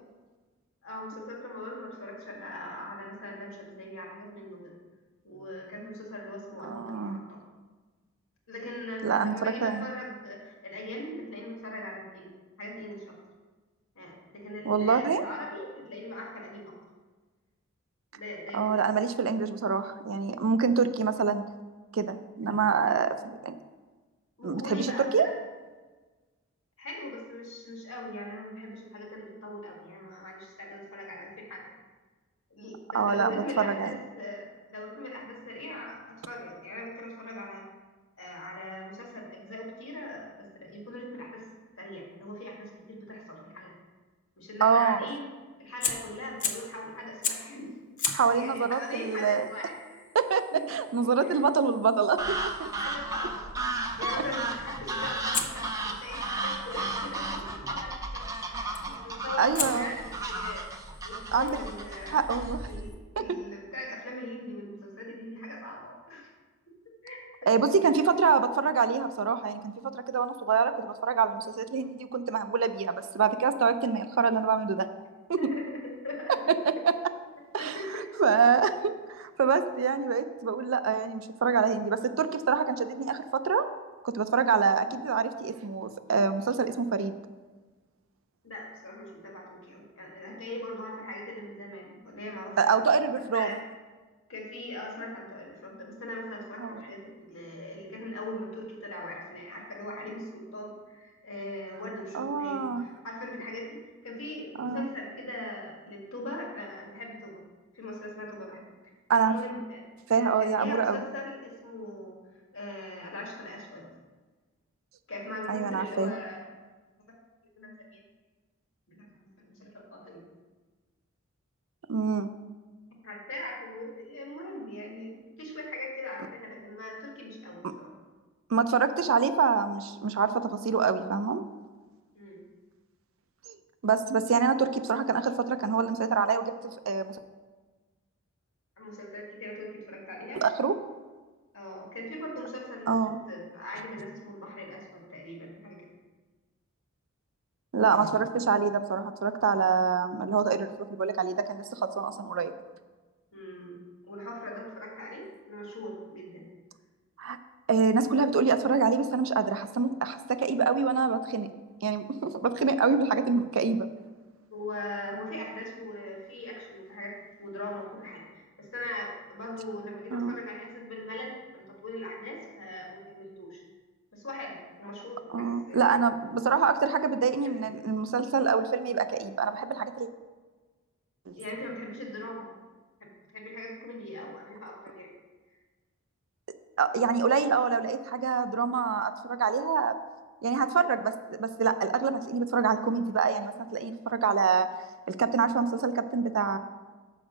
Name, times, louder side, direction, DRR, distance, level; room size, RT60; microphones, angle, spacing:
voice 1, 0.8-4.7 5.2-7.4 8.5-12.3 12.6-13.1 14.0-16.7 18.1-18.7 24.4-25.3 26.8-31.7 32.5-37.6 38.2-41.4 41.8-43.8 44.4-45.3 45.6-47.7 48.1-50.1 50.5-50.7 51.0-51.4 52.8-53.4 54.0-60.7 61.0-66.3 67.0-68.1 75.4-76.8 77.6-78.0 88.4-92.9 93.3-93.6 94.3-107.5 107.7-108.7 109.1-109.8 110.1-112.2 112.5-113.9 115.1-116.4 117.6-118.0 118.9-120.3 123.0-127.9 132.1-132.4 138.8-140.4 141.5-143.0 143.3-145.9 153.3-153.8 154.1-156.4 164.5-173.6 174.1-176.0 177.4-177.7 181.3-182.5 183.0-185.1, left 1 dB, 75° left, -1 dB, 1.8 m, -40 dB
voice 2, 6.6-7.2 9.0-9.8 14.6-15.2 18.5-21.4 21.9-23.5 24.4-25.3 32.9-34.0 44.6-45.1 48.1-49.5 50.1-50.4 50.7-52.7 59.4-59.9 61.3-61.6 62.1-62.6 63.2-63.3 67.5-74.9 76.5-77.0 77.5-77.8 78.2-83.7 84.0-87.2 92.6-93.5 96.6-96.8 102.1-102.9 104.6-104.9 109.1-109.4 110.1-111.0 115.5-116.1 121.9-122.3 128.5-131.4 133.5-133.6 133.8-137.2 140.4-140.7 142.9-143.2 147.7-152.5 157.2-157.4 157.7-161.5 161.8-163.9 170.1-170.4 175.3-180.1 181.3-181.4 186.8-189.9 190.4-194.7 195.1-196.6, right 6 dB, 80° right, 11 dB, 0.5 m, -26 dB
Fire, 45.8-46.8 47.2-47.6 48.0-52.9 55.3-57.4 58.7-59.0 59.5-63.0, left 5 dB, 40° left, 0.6 m, -38 dB
oca enfadada vr, 52.2-62.9, right 2 dB, 15° right, 0.6 m, -34 dB
6.2 x 4.9 x 6.2 m, 1.3 s
head